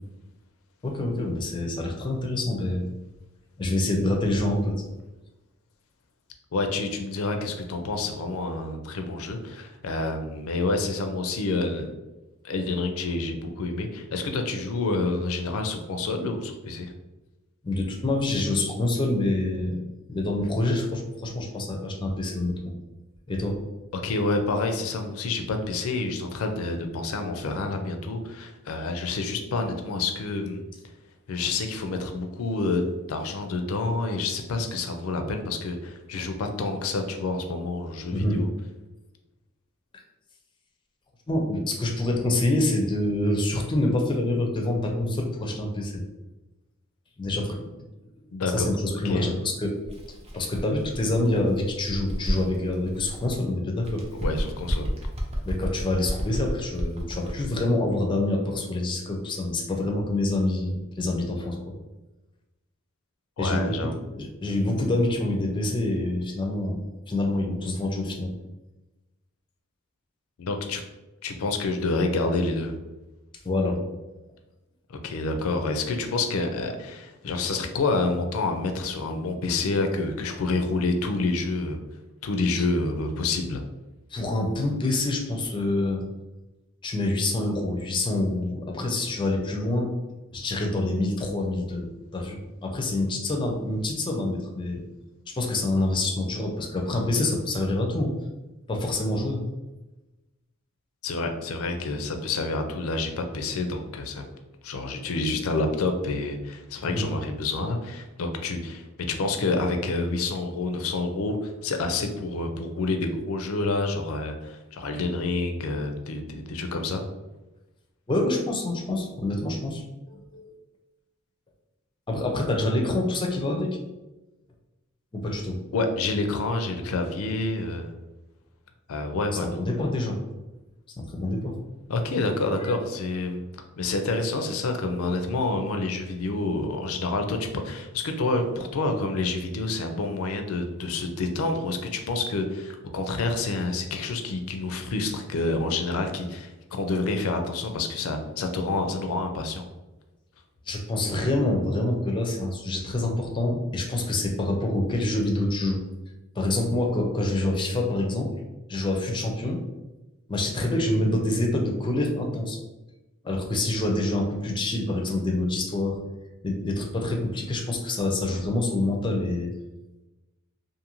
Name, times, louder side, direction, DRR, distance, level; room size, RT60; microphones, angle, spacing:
voice 1, 0.8-2.9 3.6-4.8 17.6-19.8 20.1-22.6 23.3-23.6 38.1-38.4 41.3-46.0 47.2-47.7 48.5-49.8 50.3-54.0 55.4-61.7 63.4-63.7 64.1-68.3 73.4-73.8 82.6-82.7 84.1-86.0 86.8-89.9 90.3-91.9 92.1-94.8 95.3-98.1 98.7-99.4 106.9-107.1 118.1-120.5 122.1-123.8 125.1-125.6 129.6-130.2 131.0-131.6 150.7-155.8 156.4-158.3 158.7-159.6 160.3-162.6 163.2-166.0 166.4-169.5, left 2 dB, 25° left, 1 dB, 0.4 m, -26 dB
voice 2, 6.5-12.0 12.4-16.9 23.9-30.6 31.3-38.5 48.3-48.7 49.0-49.3 54.1-54.9 63.4-64.0 70.4-70.8 71.2-72.8 74.9-81.8 82.2-83.6 101.0-104.3 104.6-117.0 125.7-127.9 128.9-129.5 131.9-133.4 133.8-149.7, left 3 dB, 85° left, 5 dB, 0.4 m, -28 dB
Bird, 49.8-53.4 53.8-57.6, equal, 30° right, 0.5 m, -32 dB
2.6 x 2.5 x 3.0 m, 1.0 s
head